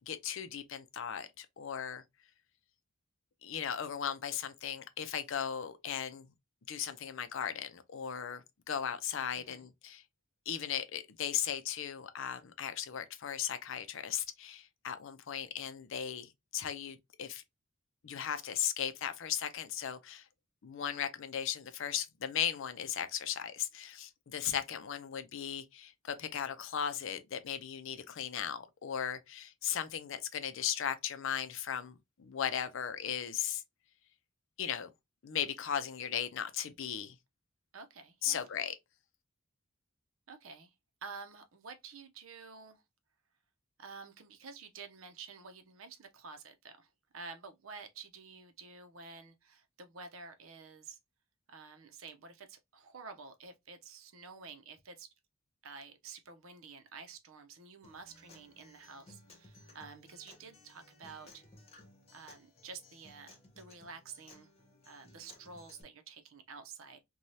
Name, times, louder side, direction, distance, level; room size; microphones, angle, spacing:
voice 1, 0.1-2.0 3.4-6.3 6.7-10.0 10.5-17.4 18.0-20.3 20.6-33.6 34.6-34.9 35.2-37.2 38.2-38.7, left 9 dB, 65° left, 0.5 m, -37 dB
voice 2, 9.3-9.7 37.7-38.5 40.3-40.7 41.0-42.8 43.8-51.0 51.5-55.1 55.6-61.4 62.1-64.5 64.9-67.0, right 4 dB, 80° right, 0.6 m, -50 dB
Acoustic guitar, 57.8-65.8, left 2 dB, 30° left, 1.0 m, -59 dB
2.7 x 2.3 x 3.0 m
head